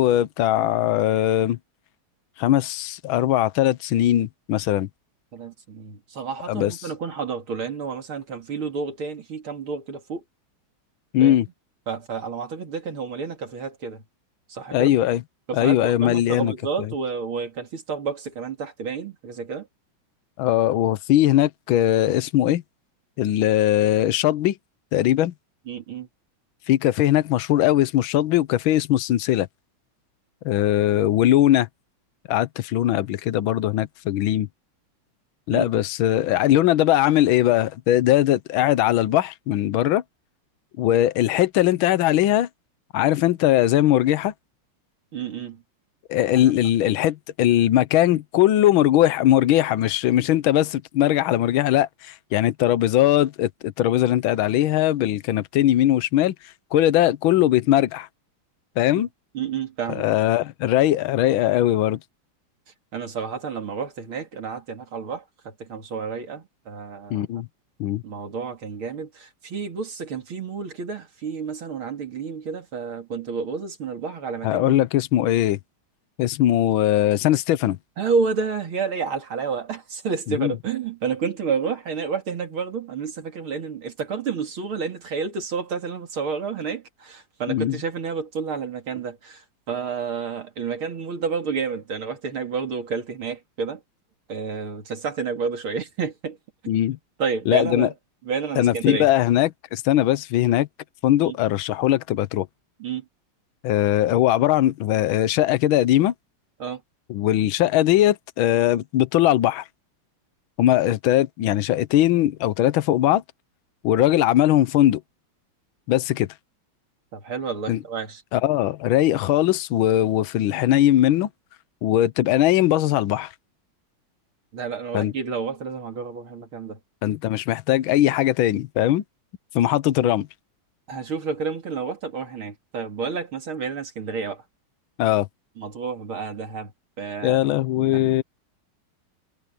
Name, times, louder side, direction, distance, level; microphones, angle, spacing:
voice 1, 0.0-1.6 2.4-4.9 6.5-6.7 11.1-11.5 14.7-15.2 15.5-16.5 20.4-22.6 23.2-24.5 24.9-25.3 26.7-29.5 30.4-31.7 32.3-34.5 35.5-40.0 40.8-42.5 42.9-44.3 46.1-56.3 56.7-58.1 58.8-59.1 60.0-62.0 67.1-67.5 67.8-68.0 74.4-75.6 76.2-77.8 80.3-80.5 87.5-87.8 96.7-97.0 97.5-97.9 98.6-100.7 101.0-102.5 103.6-106.1 107.1-109.6 110.6-113.2 113.8-115.0 115.9-116.3 117.7-117.8 118.3-121.3 121.8-123.3 124.9-125.1 127.0-129.0 129.5-130.3 135.0-135.3 137.2-138.2, left 13 dB, 75° left, 1.6 m, -20 dB
voice 2, 5.3-10.2 11.2-11.3 11.9-14.0 14.5-14.9 15.5-19.7 25.7-26.1 35.5-35.8 45.1-45.6 46.4-46.5 58.9-59.0 59.3-60.1 62.9-67.3 68.0-74.8 78.0-93.8 94.3-96.4 97.2-97.9 98.2-99.1 101.2-101.4 102.8-103.0 106.6-106.8 117.1-118.2 124.5-126.8 130.0-130.1 130.9-134.4 135.6-136.7 137.0-137.4 137.7-138.2, right 5 dB, 80° right, 3.4 m, -30 dB
omnidirectional pair, 2.3 m